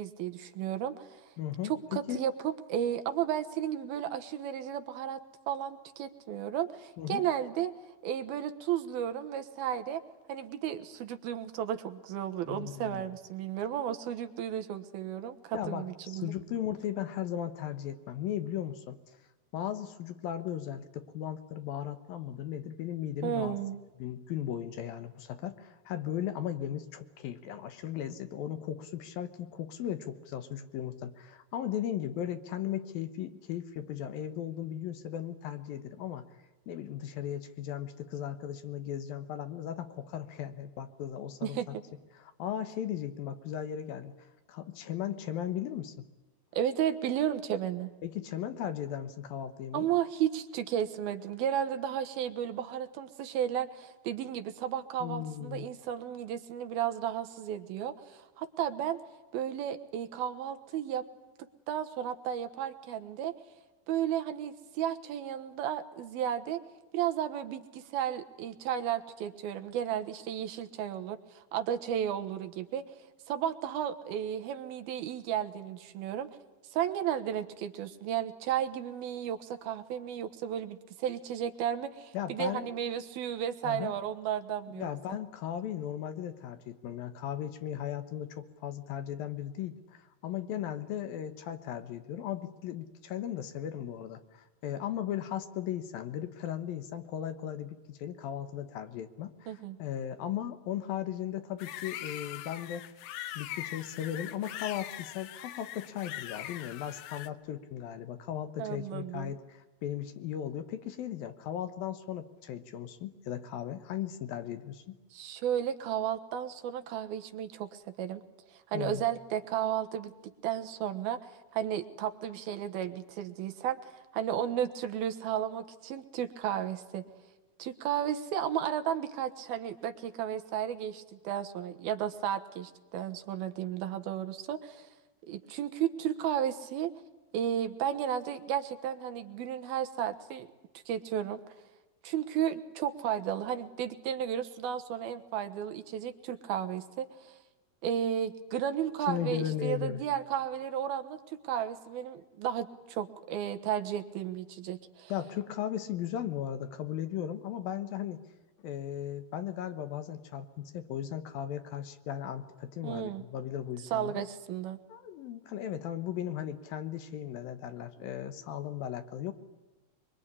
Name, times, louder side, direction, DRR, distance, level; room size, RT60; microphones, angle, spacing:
voice 1, 0.0-1.3 1.6-5.2 5.5-7.7 8.0-10.0 10.3-16.3 23.2-23.8 41.4-41.8 46.5-47.9 49.7-59.0 59.3-61.0 61.7-63.3 63.9-66.6 66.9-72.8 73.3-76.3 76.7-85.2 99.5-99.8 108.6-109.4 115.1-118.2 118.7-120.1 120.4-127.0 127.6-134.9 135.3-136.9 137.3-140.5 140.9-141.4 142.0-147.3 147.8-151.2 151.4-155.1 162.8-163.2 163.9-164.8, right 10 dB, 75° right, 9 dB, 3.1 m, -33 dB
voice 2, 1.4-2.2 7.0-7.2 12.5-13.0 15.5-19.0 19.5-23.6 24.0-36.2 36.7-41.8 42.1-44.1 44.5-45.9 48.0-49.9 55.0-55.7 82.1-82.8 83.6-83.9 84.7-102.9 103.4-115.0 118.7-119.0 149.1-150.0 155.1-158.2 158.6-164.2 164.9-169.3, left 10 dB, 70° left, 10 dB, 2.9 m, -37 dB
sound 1, 101.6-107.3, left 13 dB, 85° left, 3.0 m, -42 dB
24.0 x 23.5 x 10.0 m, 1.1 s
omnidirectional pair, 4.5 m